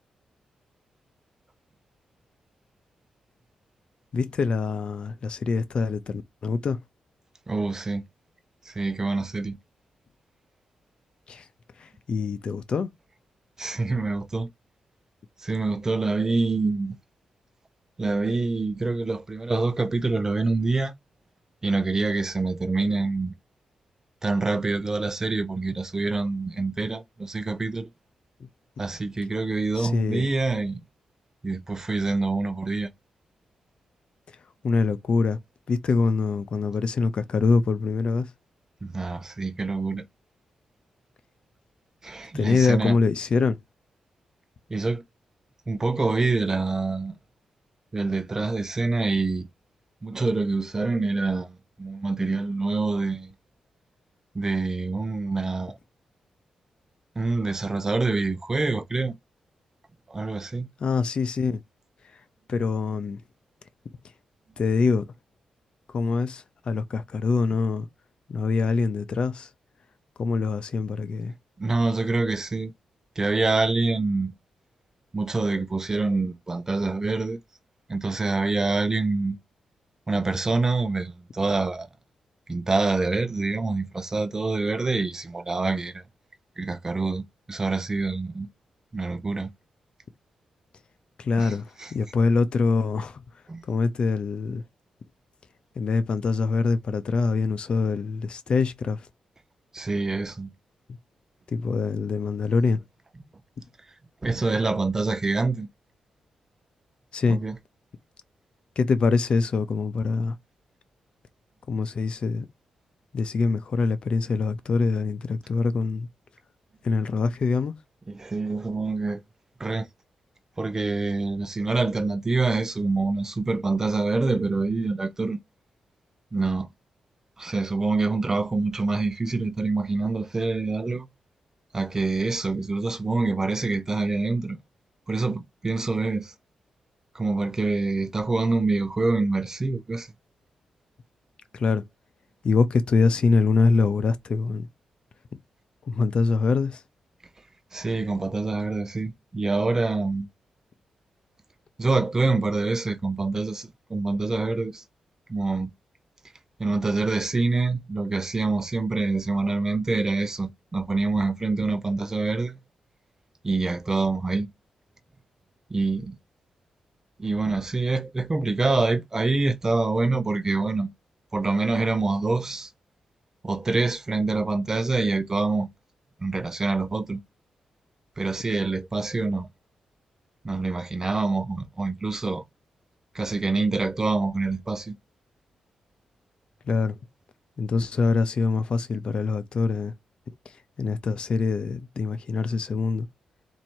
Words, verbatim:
¿Viste la, la serie esta del Eternauta? Oh, sí, sí, qué buena serie. ¿Y te gustó? Sí, me gustó. Sí, me gustó, la vi, la vi, creo que los primeros dos capítulos los vi en un día y no quería que se me terminen tan rápido toda la serie porque la subieron entera, los seis capítulos. Así que creo que vi dos un Sí, día y, y después fui yendo uno por día. una locura. ¿Viste cuando, cuando aparecen los cascarudos por primera vez? Ah, sí, qué locura. La ¿Tenés idea cómo escena, lo hicieron? y yo un poco vi de la, del detrás de escena y mucho de lo que usaron era como un material nuevo de, de una, un desarrollador de videojuegos, creo, algo así. Ah, sí, sí. Pero mm, te digo, ¿cómo es? A los cascarudos no, no había alguien detrás. ¿Cómo los hacían para que... No, yo creo que sí, que había alguien, mucho de que pusieron pantallas verdes, entonces había alguien, una persona eh, toda pintada de verde, digamos, disfrazada todo de verde y simulaba que era el cascarudo. Eso habrá sido una locura. Claro. Y después el otro, como este, el, en vez de pantallas verdes para atrás, habían usado el Stagecraft, Sí, eso. tipo del de Mandalorian. Eso es la pantalla gigante. Sí. Ok. ¿Qué te parece eso como para, cómo se dice, decir que mejora la experiencia de los actores al interactuar con, en el rodaje, digamos? Y sí, yo supongo que re. Porque si no la alternativa es eso, como una super pantalla verde, pero ahí el actor no. O sea, supongo que es un trabajo mucho más difícil estar imaginándose algo a que eso, que yo supongo que parece que estás ahí adentro. Por eso pienso es como porque estás jugando un videojuego inmersivo, casi. Claro. ¿Y vos que estudiás cine alguna vez laburaste con, con pantallas verdes? Sí, con pantallas verdes, sí. Y ahora yo actué un par de veces con pantallas, con pantallas verdes, como en un taller de cine, lo que hacíamos siempre semanalmente era eso, nos poníamos enfrente de una pantalla verde y actuábamos ahí. Y, y bueno, sí, es, es complicado, ahí, ahí estaba bueno porque, bueno, por lo menos éramos dos o tres frente a la pantalla y actuábamos en relación a los otros. Pero sí, el espacio no, nos lo imaginábamos o, o incluso casi que ni interactuábamos con el espacio. Claro. Entonces habrá sido más fácil para los actores en esta serie de, de imaginarse ese mundo.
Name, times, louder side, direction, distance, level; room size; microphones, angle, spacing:
voice 1, 4.1-6.8 11.3-11.5 11.8-12.9 29.8-30.3 34.6-35.4 35.7-38.3 42.3-43.6 60.8-61.6 62.5-63.2 64.6-65.1 65.9-67.9 68.3-69.5 70.2-71.3 91.2-93.2 93.7-94.6 95.8-99.1 101.5-102.8 107.1-107.4 108.8-110.4 111.7-112.4 113.1-116.1 116.8-117.8 141.5-141.8 142.4-144.7 145.9-146.8 186.6-187.0 187.6-189.9 190.5-193.1, left 4 dB, 50° left, 0.7 m, -24 dB
voice 2, 7.5-8.0 8.7-9.6 13.6-14.5 15.4-17.0 18.0-20.9 21.6-23.3 24.2-27.9 28.8-30.8 31.4-32.9 38.8-40.0 42.0-43.0 44.7-45.0 45.7-47.1 47.9-49.5 50.0-53.3 54.3-55.8 57.2-59.1 60.1-60.7 71.6-72.7 73.2-74.3 75.1-77.4 77.9-79.4 80.1-81.9 82.5-86.0 86.6-88.5 88.9-89.5 91.4-91.9 93.5-93.6 99.7-100.5 104.2-105.7 107.3-107.6 118.1-119.2 119.6-119.9 120.6-125.4 126.3-126.7 127.4-131.1 131.7-134.6 135.1-136.3 137.1-140.1 147.7-150.3 151.8-154.8 155.3-155.7 156.6-162.6 163.4-164.5 165.7-166.2 167.2-170.9 171.3-172.7 173.4-175.7 176.2-177.2 178.2-179.5 180.4-182.4 183.1-184.9, right 3 dB, 25° right, 0.6 m, -26 dB
4.4 x 2.7 x 4.5 m
cardioid pair, 115°, 2 cm